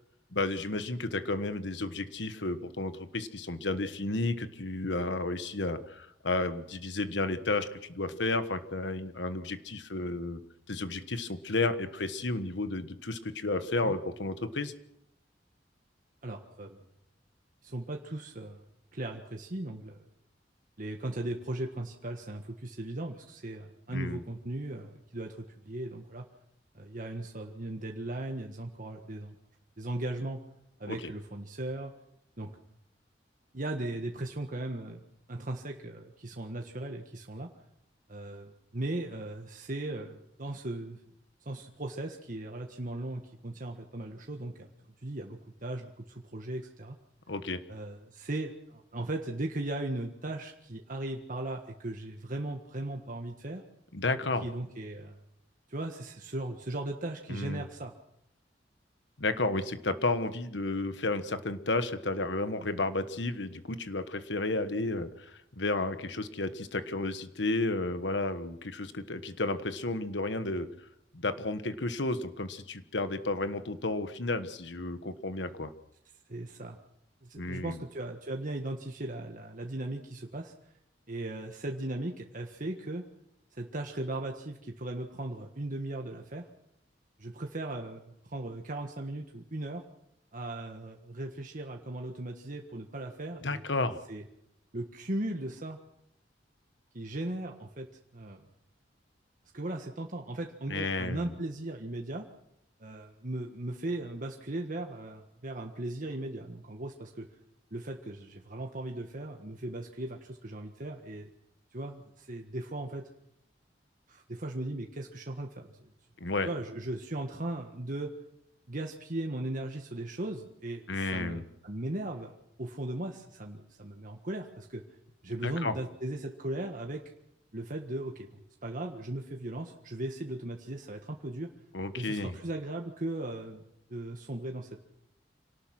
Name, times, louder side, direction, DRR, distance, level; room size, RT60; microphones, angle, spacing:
voice 1, 0.3-10.4 10.7-14.7 23.9-24.2 30.9-31.1 47.3-47.6 53.9-54.4 57.3-57.6 59.2-70.7 71.1-75.7 77.4-77.8 93.4-94.0 100.7-101.3 116.2-116.5 120.9-121.4 125.4-125.7 131.7-132.3, left 2 dB, 75° left, 11 dB, 1.4 m, -32 dB
voice 2, 16.2-16.8 17.6-18.6 18.9-20.0 20.8-26.3 26.7-29.4 29.8-30.4 30.8-31.9 32.4-32.6 33.5-35.0 35.3-37.5 38.1-41.0 41.4-44.7 45.0-47.0 47.7-53.6 54.4-55.2 55.7-57.9 76.3-76.8 77.2-80.5 81.1-83.0 83.5-86.4 87.2-89.8 90.3-93.6 94.1-94.2 94.7-95.8 96.9-97.9 98.1-98.4 99.5-102.3 102.8-107.3 107.7-111.3 111.7-113.0 114.1-115.7 116.4-118.1 118.7-122.3 122.6-124.8 125.2-127.0 127.5-131.5 131.9-133.6 133.9-134.8, right 1 dB, 50° right, 2 dB, 1.6 m, -37 dB
26.5 x 18.5 x 6.0 m, 0.79 s
head